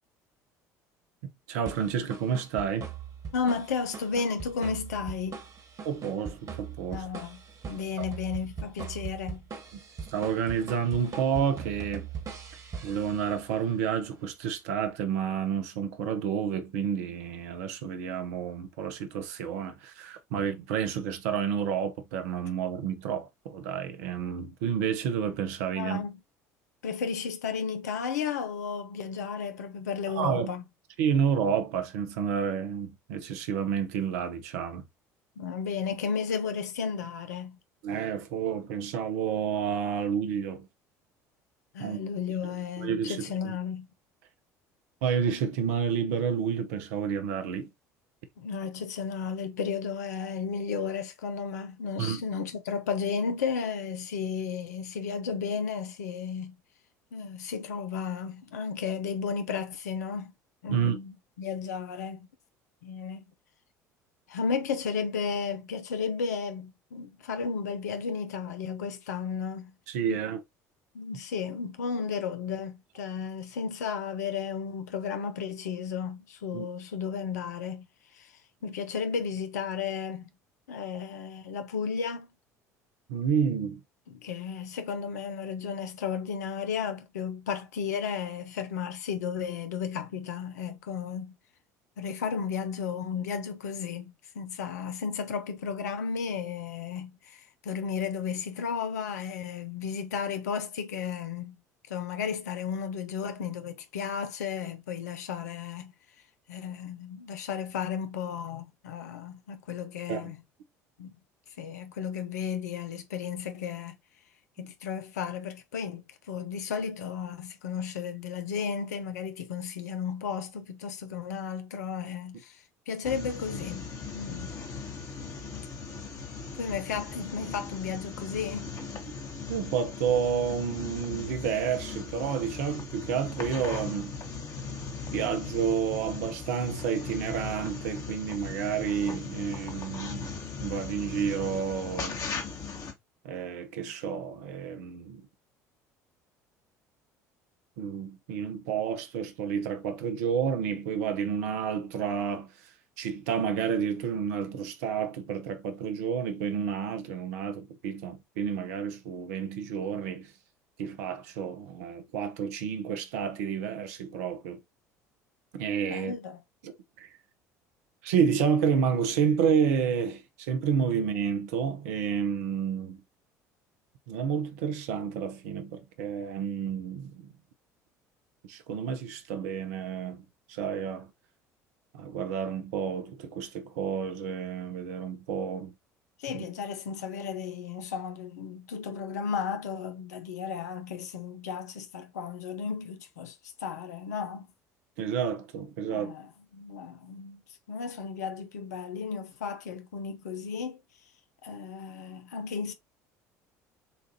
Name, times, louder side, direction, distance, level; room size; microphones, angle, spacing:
voice 1, 1.5-2.9 5.8-7.1 9.7-9.8 10.1-12.1 12.8-26.0 30.1-30.5 31.0-34.9 37.8-40.7 41.8-42.0 42.4-43.5 45.0-47.7 52.0-52.2 60.7-61.0 69.9-70.4 76.5-76.7 83.1-83.8 110.1-110.3 114.6-114.7 129.5-134.1 135.1-140.3 140.6-142.2 143.2-145.3 147.8-160.3 160.8-164.6 165.5-166.1 166.6-167.1 168.0-173.0 174.1-177.3 178.5-181.1 181.9-185.7 186.3-186.4 195.0-196.1, right 7 dB, 70° right, 0.8 m, -30 dB
sound 1, 1.7-13.6, right 6 dB, 40° right, 1.5 m, -41 dB
voice 2, 3.3-5.4 6.9-7.4 7.7-9.5 25.8-26.2 26.8-30.6 35.4-37.6 41.7-43.9 48.4-56.6 57.1-60.3 60.6-62.3 62.8-63.2 64.3-69.7 70.0-70.2 70.9-77.9 78.1-78.3 78.6-80.3 80.7-82.3 84.1-91.3 92.0-101.6 101.9-105.9 106.5-110.4 111.0-111.1 111.6-114.0 114.6-124.6 126.5-128.7 165.9-166.4 186.2-194.5 195.9-197.4 197.7-200.8 201.4-202.7, left 6 dB, 75° left, 0.6 m, -34 dB
sound 2, 123.0-142.9, left 5 dB, 40° left, 1.4 m, -38 dB
6.9 x 2.5 x 2.8 m
figure-of-eight pair, 60°, 9 cm